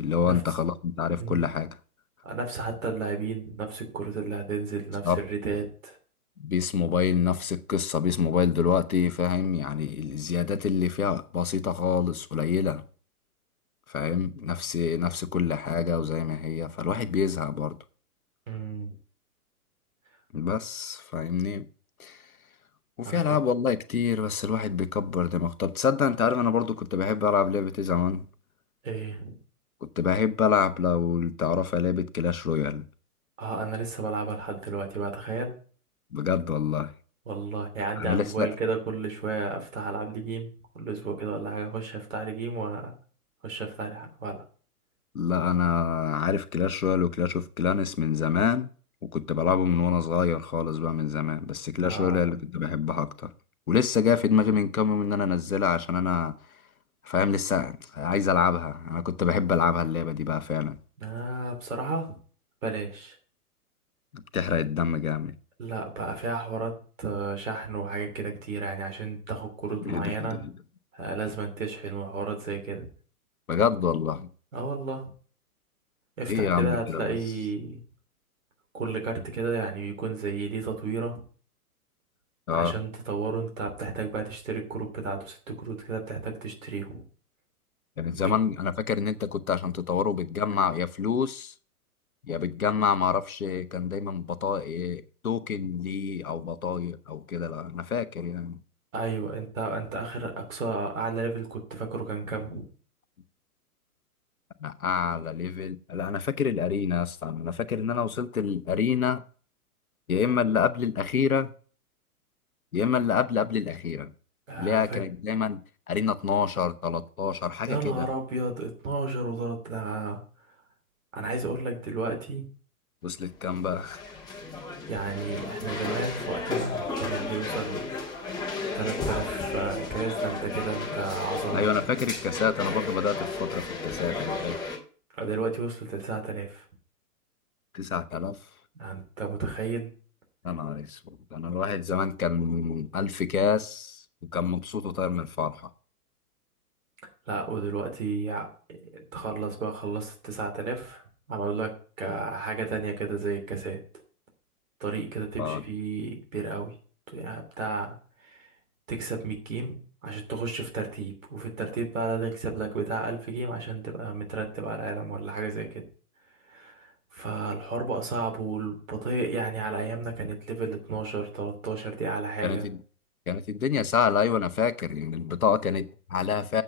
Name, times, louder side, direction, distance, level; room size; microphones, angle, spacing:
voice 1, 0.0-1.7 5.0-5.2 6.4-12.8 13.9-17.8 20.3-21.7 22.0-22.2 23.0-28.3 29.8-32.9 36.1-36.9 38.0-38.5 45.1-48.7 49.0-53.3 53.7-56.4 57.1-60.8 64.1-65.3 69.8-70.5 73.5-74.3 76.3-77.2 82.5-82.8 88.0-91.5 92.3-98.6 104.6-109.2 110.1-111.5 112.7-114.1 114.6-115.6 115.9-118.1 123.0-124.0 131.5-134.6 137.7-138.4 140.4-144.0 144.3-145.7 155.4-155.6 172.4-172.8 173.3-176.6, left 7 dB, 70° left, 0.9 m, -27 dB
voice 2, 2.2-6.0 18.5-18.9 23.0-23.3 28.8-29.4 33.4-35.5 37.3-40.5 40.7-42.9 43.4-44.4 51.8-52.2 54.4-54.5 61.0-62.2 62.6-63.2 65.6-70.5 70.9-72.9 74.5-75.1 76.2-77.8 78.7-81.2 82.5-87.0 98.9-102.6 114.5-115.0 117.7-120.2 121.1-122.5 124.9-127.9 128.2-128.4 128.7-131.7 135.2-136.6 138.8-139.9 147.3-151.0 151.3-153.8 154.8-156.7 157.1-158.0 158.2-158.5 158.9-159.8 160.0-165.9 166.5-172.7, right 4 dB, 55° right, 3.1 m, -32 dB
sound 1, 123.2-134.8, left 3 dB, 10° left, 1.8 m, -33 dB
7.8 x 7.6 x 5.4 m
figure-of-eight pair, 115°, 45 cm